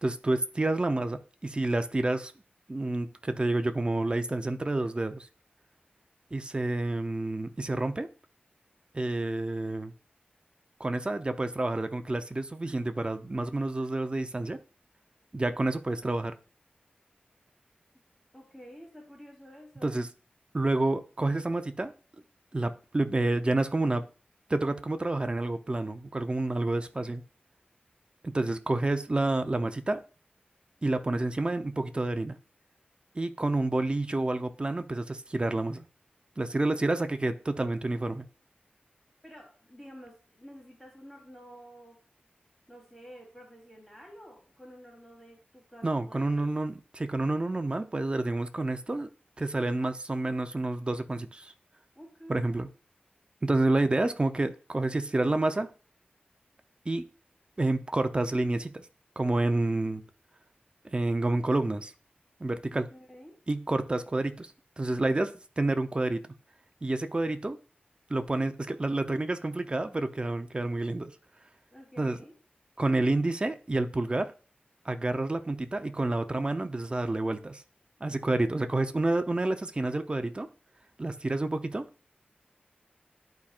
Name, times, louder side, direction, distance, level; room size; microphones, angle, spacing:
voice 1, 0.0-2.3 2.7-5.3 6.3-8.1 8.9-9.9 10.8-14.6 15.3-16.4 19.8-20.1 20.5-21.9 22.5-24.1 24.5-27.2 28.2-30.0 30.8-32.4 33.1-35.8 36.4-38.3 45.8-49.1 49.4-51.5 52.3-52.7 53.4-55.7 56.9-57.1 57.6-58.9 59.2-60.0 60.8-61.9 62.4-62.9 63.5-66.3 66.8-67.6 68.1-71.1 72.0-72.2 72.8-74.3 74.8-77.6 78.0-80.5 81.0-81.9, right 2 dB, 30° right, 0.6 m, -29 dB
voice 2, 18.3-20.0 39.2-42.0 42.7-46.5 51.9-52.6 62.7-63.4 71.7-72.3, equal, ahead, 3.1 m, -50 dB
11.5 x 4.3 x 2.5 m
wide cardioid pair, 80°, 4 cm